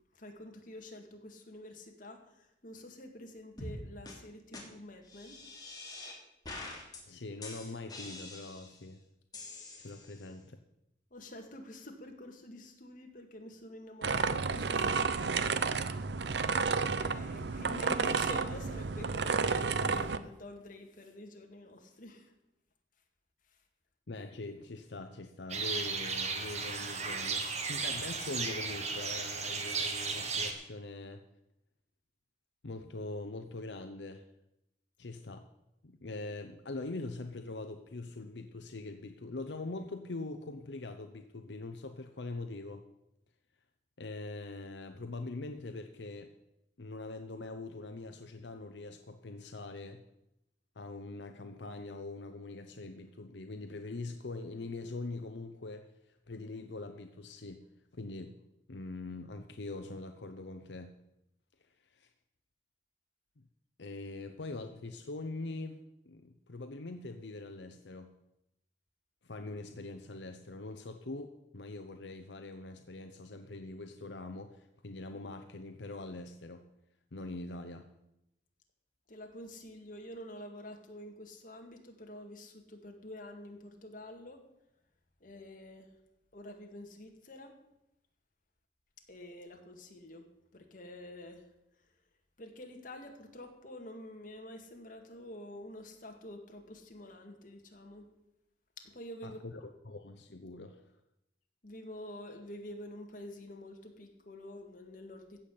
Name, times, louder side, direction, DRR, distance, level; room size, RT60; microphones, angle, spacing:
voice 1, 0.1-5.4 11.1-15.5 16.9-22.3 23.5-23.6 79.1-84.5 85.2-85.9 86.3-87.6 89.1-91.9 92.4-98.1 98.8-99.4 101.6-105.4, left 1 dB, 50° left, 3 dB, 2.0 m, -48 dB
sound 1, 3.6-3.8 4.1-4.2 4.5-4.6 5.1-6.2 6.4-7.0 7.4-8.8 9.3-10.3, left 2 dB, 25° left, 2.9 m, -45 dB
voice 2, 7.1-9.0 9.8-10.6 24.1-31.2 32.6-34.2 35.0-35.5 35.8-42.8 44.0-46.3 46.8-50.0 50.8-55.9 56.3-57.6 57.9-58.4 58.7-60.9 61.9-62.1 63.4-63.5 63.8-65.8 66.1-68.1 69.2-76.6 77.1-77.9 99.2-99.6 99.9-100.9, left 2 dB, 85° left, 7 dB, 0.8 m, -43 dB
sound 2, 14.0-20.2, right 5 dB, 75° right, 0.7 m, -31 dB
sound 3, 25.5-30.5, right 4 dB, 40° right, 1.7 m, -35 dB
15.0 x 5.7 x 8.4 m, 0.87 s
head